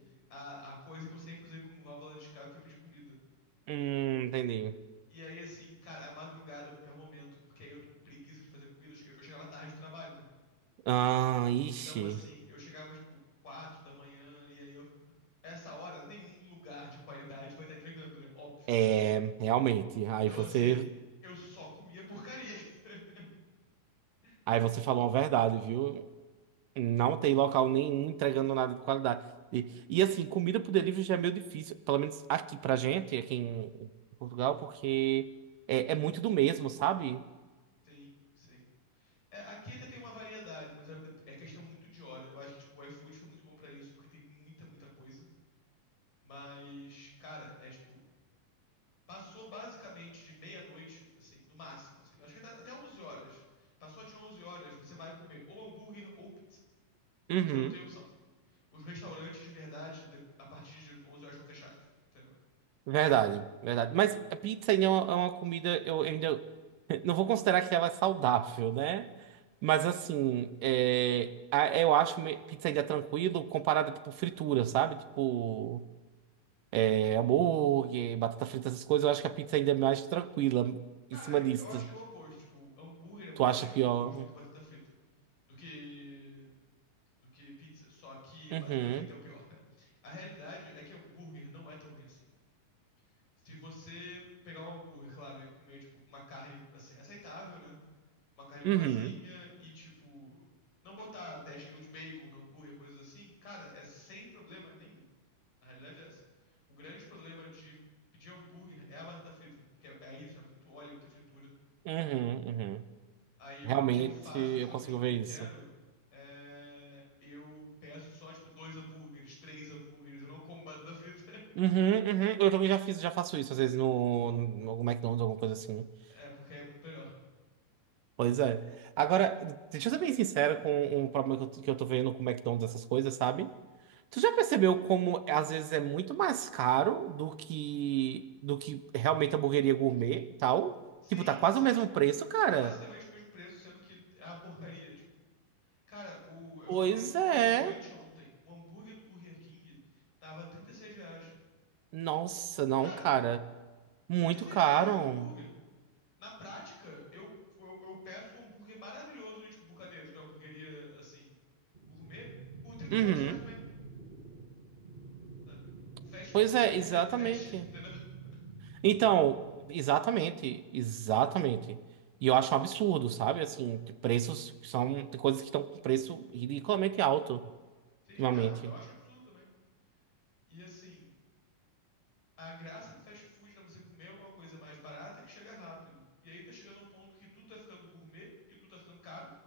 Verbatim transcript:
A, a coisa que eu sempre usei como válvula de escape foi pedir comida. Hum, entendi. E aí, assim, cara, a madrugada é o pior momento, porque aí eu tô com preguiça de fazer comida. Eu che- eu chegava tarde do trabalho, né? Ah, Então, ixi. assim, eu chegava, tipo, quatro da manhã, e aí eu. Essa hora, nenhum lugar de qualidade vai estar entregando, né? Óbvio. É, realmente. Aí Então, assim, você, eu só comia porcaria. aí você falou uma verdade, viu? Não tem local nenhum entregando nada de qualidade. E, e, assim, comida por delivery já é meio difícil, pelo menos aqui pra gente, aqui em Portugal, porque é, é muito do mesmo, sabe? Sim, sim. É, aqui ainda tem uma variedade, mas é, é questão muito de hora. Eu acho que, tipo, o iFood foi muito bom pra isso, porque tem muita, muita coisa. Mas, cara, é tipo, passou basicamente de meia-noite, assim, no máximo, assim, acho que até, até onze horas. Passou de onze horas, você vai comer ou hambúrguer ou pizza. Você não tem Uhum. opção. Os restaurantes de verdade, de- a partir de onze horas estão fechados, entendeu? Verdade, verdade. Mas a pizza ainda é uma, é uma comida, eu ainda não vou considerar que ela é saudável, né? Mas assim, é, a- eu acho me- pizza ainda tranquilo comparada, tipo, fritura, sabe? Tipo, é, hambúrguer, batata frita, essas coisas, eu acho que a pizza ainda é mais tranquila em Não, cima é, eu acho que é disso. o oposto. Tipo, hambúrguer é Tu muito acha mais perigoso do que pior? batata frita. Do que, do que pizza. Só que batata frita é o Uhum. pior. A realidade é que hambúrguer não é tão ruim assim. Se você pegar um hambúrguer, claro, e comer, tipo, uma carne, assim, aceitável, né? Uma carne Uhum. boazinha e, tipo, não botar dez quilos de bacon no hambúrguer, coisas assim, cara, é sem problema nenhum. A realidade é essa. O grande problema de pedir hambúrguer é a batata frita, porque é, é isso, é muito óleo, muita fritura. Uhum. Uhum. Aí o que eu Realmente faço eu consigo geralmente ver quando eu isso. quero é eu peço só tipo dois hambúrgueres, três hambúrgueres, eu não como batata frita. Uhum, uhum. Eu também já fiz, já faço isso, às vezes no, no McDonald's, alguma coisa assim. É porque é muito melhor. Pois é. Agora, deixa eu ser bem sincero com um problema que eu, que eu tô vendo com o McDonald's, essas coisas, sabe? Tu já percebeu como às vezes é muito mais caro do que do que realmente a hamburgueria gourmet e tal? Tipo, tá Sim, quase o sim, mesmo é preço, cara. basicamente o mesmo preço, sendo que é uma porcaria, tipo. Cara, o, eu fui comer Pois um é. anteontem, um hambúrguer do Burger King tava trinta e seis reais. Nossa, não, Cara, cara. Muito trinta e seis reais no caro. hambúrguer. Na prática, eu, eu, eu peço um hambúrguer maravilhoso de tipo Bucaneiros, que é uma hamburgueria assim, gourmet, por trinta e sete reais também. Uhum. Sabe? Fast Pois food é, que exatamente. repete, entendeu? Então, exatamente, exatamente. E eu acho um absurdo, sabe? Assim, de preços que são tem coisas que estão com preço ridiculamente alto Sim, não, eu ultimamente. acho absurdo também. E assim, a graça do fast food é você comer alguma coisa mais barata que chega rápido. E aí tá chegando um ponto que tudo tá ficando gourmet e tudo tá ficando caro.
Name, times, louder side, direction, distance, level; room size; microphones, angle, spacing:
voice 1, 0.1-3.2 5.1-10.2 11.6-13.2 13.4-14.9 15.4-18.8 20.3-20.8 21.2-23.3 24.2-24.4 37.8-38.7 39.0-45.3 46.2-48.1 49.1-56.6 57.5-58.0 58.5-60.2 60.5-62.3 81.1-84.9 85.5-86.5 87.3-92.2 93.4-97.8 98.4-100.4 100.8-105.1 105.6-106.2 106.7-107.8 108.1-111.5 113.4-115.7 116.1-121.4 122.4-122.5 126.1-127.2 141.0-141.8 142.5-145.0 145.9-151.3 152.8-153.2 154.2-155.5 156.2-157.3 157.6-161.4 161.9-162.3 162.6-163.6 165.5-165.6 166.0-168.0 178.1-179.5 180.5-181.1 182.4-189.3, left 1 dB, 70° left, 9.0 m, -48 dB
voice 2, 3.7-4.8 10.9-12.2 18.7-20.9 24.5-26.0 26.8-29.3 29.5-33.9 34.2-35.3 35.7-37.2 57.3-57.7 62.9-66.4 66.9-69.1 69.6-75.8 76.7-80.8 81.1-81.8 83.4-84.3 88.5-89.1 98.6-99.1 111.9-112.8 113.7-115.3 121.6-125.9 128.2-128.7 129.0-133.5 134.1-140.8 141.1-142.7 146.7-147.7 151.9-153.4 154.1-155.3 162.9-163.4 166.3-167.7 168.8-169.4 169.7-171.8 172.2-177.5 178.2-178.5, right 12 dB, 80° right, 2.5 m, -29 dB
sound 1, 161.7-169.7, right 4 dB, 30° right, 1.0 m, -49 dB
27.0 x 17.0 x 8.1 m
omnidirectional pair, 3.9 m